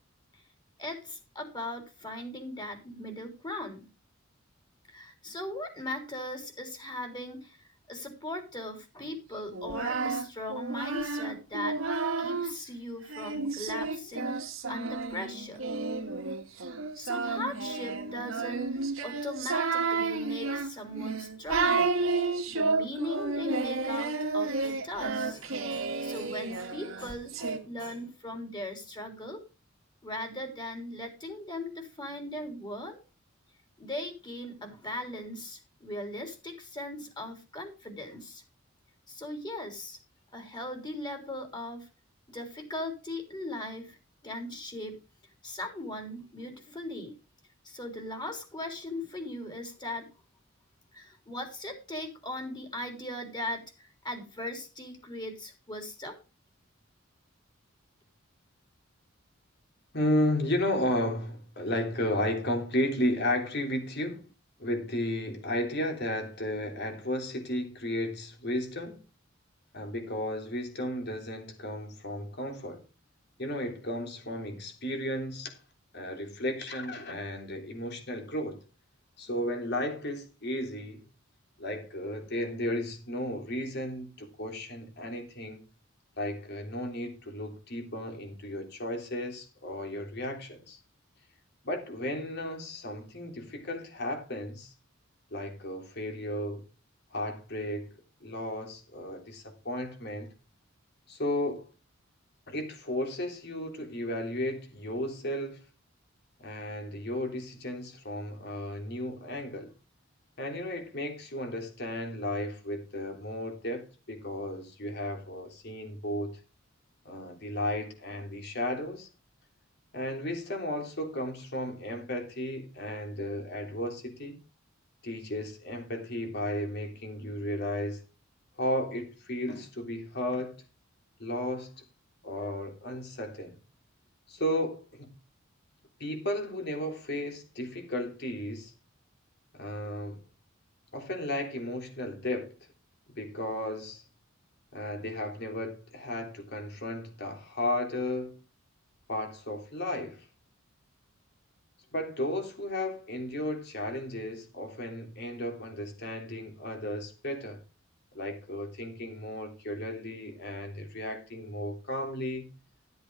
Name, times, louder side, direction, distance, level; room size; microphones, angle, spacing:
voice 1, 0.8-3.8 4.9-7.6 7.9-15.6 17.0-21.9 22.2-29.4 30.0-33.0 33.8-38.4 39.1-40.0 40.3-41.9 42.3-44.0 44.2-45.0 45.4-47.1 47.6-50.1 50.9-56.2, left 1 dB, 20° left, 3.5 m, -39 dB
Singing, 9.5-12.5 13.1-27.6, right 3 dB, 85° right, 1.8 m, -31 dB
voice 2, 59.9-64.3 64.6-69.0 69.7-72.8 73.4-75.6 75.9-78.6 79.2-81.0 81.6-85.6 86.2-90.8 91.6-94.7 95.3-96.6 97.1-100.3 101.1-101.7 102.5-105.6 106.4-109.7 110.4-116.4 117.0-119.1 119.9-124.4 125.0-128.0 128.6-130.6 131.2-131.7 132.2-133.6 134.3-135.1 136.0-138.7 139.5-140.2 140.9-142.5 143.1-144.0 144.7-148.4 149.1-150.3 151.9-157.6 158.1-162.5, left 1 dB, 55° left, 3.4 m, -34 dB
13.5 x 8.0 x 4.8 m
head